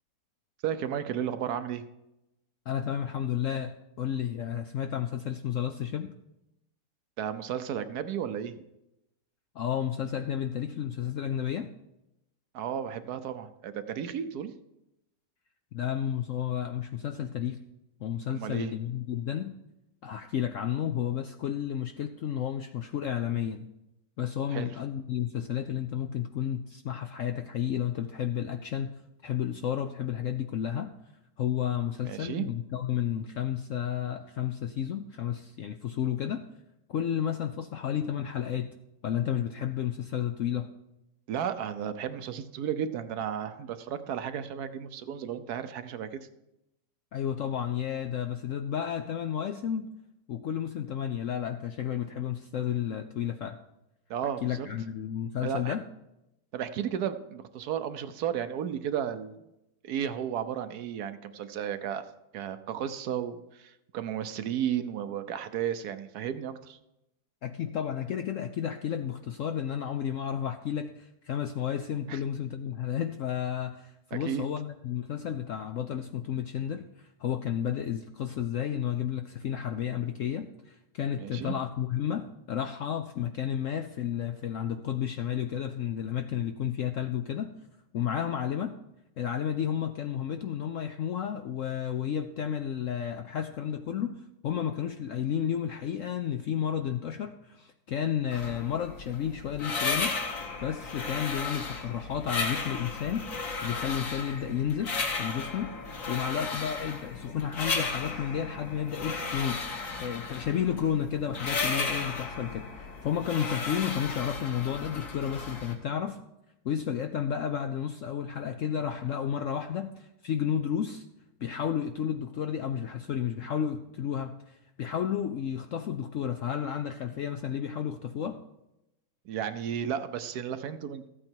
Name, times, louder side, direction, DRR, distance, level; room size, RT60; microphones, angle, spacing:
voice 1, 0.6-1.8 7.2-8.6 12.5-14.5 18.3-18.7 24.5-24.7 32.0-32.4 41.3-46.3 54.1-54.7 55.4-55.7 56.5-59.5 59.8-62.0 62.3-66.8 72.1-72.2 74.1-74.5 81.2-81.5 129.3-131.1, right 9 dB, 70° right, 10 dB, 1.1 m, -33 dB
voice 2, 2.7-6.1 9.5-11.7 15.7-17.6 18.0-19.5 20.0-23.7 24.2-28.9 29.2-30.9 31.4-36.4 36.9-38.7 39.0-40.7 47.1-49.9 50.3-53.6 54.4-55.8 67.4-76.8 77.2-87.5 87.9-88.7 89.2-100.1 100.6-103.3 103.6-105.7 106.1-116.2 116.6-121.0 121.4-128.4, left 9 dB, 70° left, 8 dB, 0.7 m, -32 dB
sound 1, 98.3-115.7, left 4 dB, 50° left, 1.7 m, -35 dB
14.0 x 8.7 x 4.5 m, 0.89 s
omnidirectional pair, 1.8 m